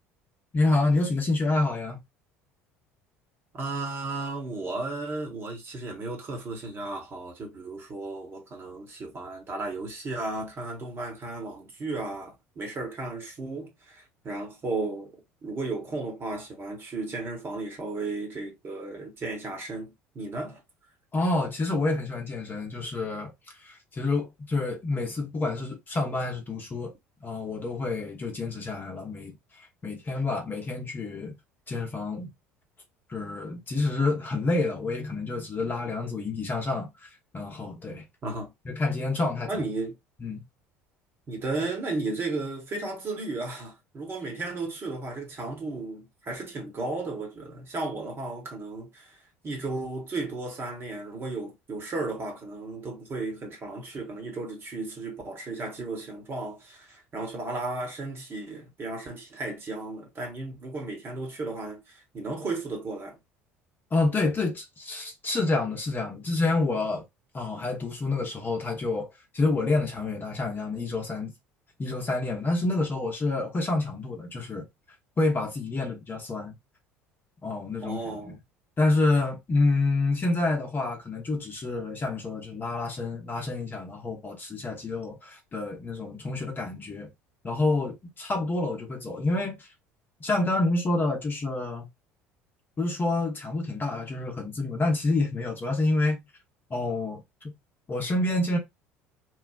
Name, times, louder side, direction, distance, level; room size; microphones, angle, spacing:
voice 1, 0.5-2.0 21.1-23.3 23.6-26.9 27.2-29.4 29.8-31.3 31.7-32.3 33.1-38.0 38.6-39.6 40.2-40.4 63.9-67.0 67.3-69.1 69.3-71.3 71.8-74.7 75.2-76.6 77.4-78.3 78.8-87.1 87.4-89.7 90.2-91.9 92.8-96.2 96.7-97.2 97.4-97.5 97.9-98.6, left 2 dB, 25° left, 0.9 m, -28 dB
voice 2, 3.5-15.1 15.4-20.6 38.2-38.5 39.5-40.0 41.3-49.1 49.4-63.2 77.8-78.4, right 3 dB, 35° right, 1.0 m, -34 dB
3.1 x 2.3 x 2.3 m
figure-of-eight pair, 60°, 7 cm